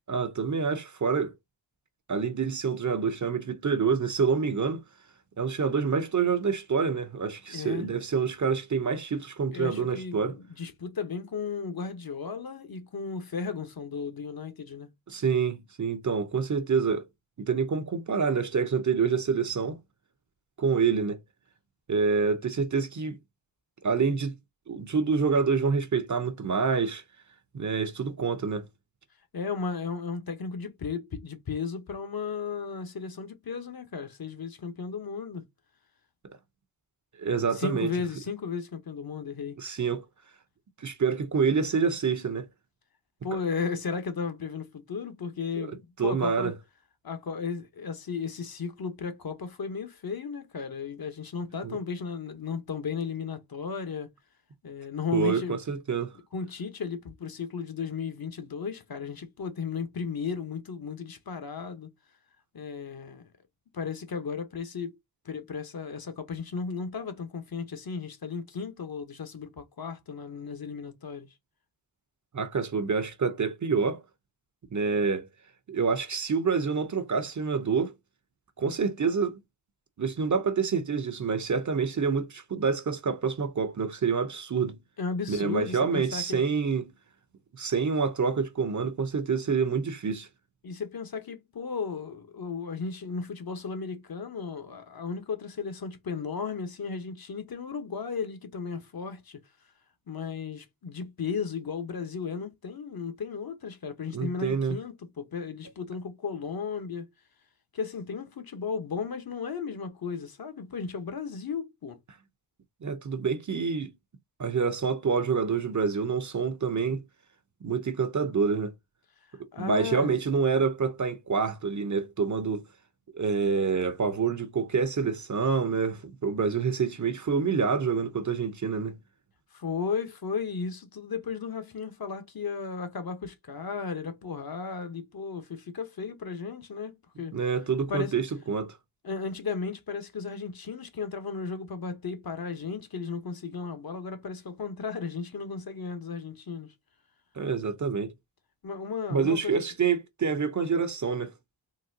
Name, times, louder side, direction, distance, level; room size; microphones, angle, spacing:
voice 1, 0.1-1.3 2.1-4.8 5.4-10.3 15.1-17.1 17.4-19.8 20.6-21.2 21.9-23.2 23.8-24.3 24.7-27.0 27.5-28.7 37.2-37.9 39.6-40.0 40.8-42.5 45.6-45.7 46.0-46.5 51.6-51.8 55.1-56.1 72.3-74.0 74.7-75.3 75.7-77.9 78.6-79.4 80.0-84.8 85.3-86.9 87.6-90.3 104.1-104.8 112.8-113.9 114.4-117.0 117.6-118.7 119.6-122.6 123.1-129.0 137.3-138.8 147.4-148.1 149.1-151.3, right 5 dB, 40° right, 0.7 m, -27 dB
voice 2, 7.5-7.9 9.5-14.9 29.3-35.4 37.5-39.6 43.2-46.5 47.0-54.1 54.6-55.6 56.3-61.9 62.5-63.3 63.7-64.9 65.2-71.3 85.0-86.5 90.6-99.4 100.1-107.1 107.7-112.0 119.5-120.2 129.5-137.4 137.9-138.1 139.0-146.7 148.6-149.6, left 5 dB, 50° left, 1.0 m, -35 dB
3.9 x 2.2 x 2.6 m
cardioid pair, 40°, 47 cm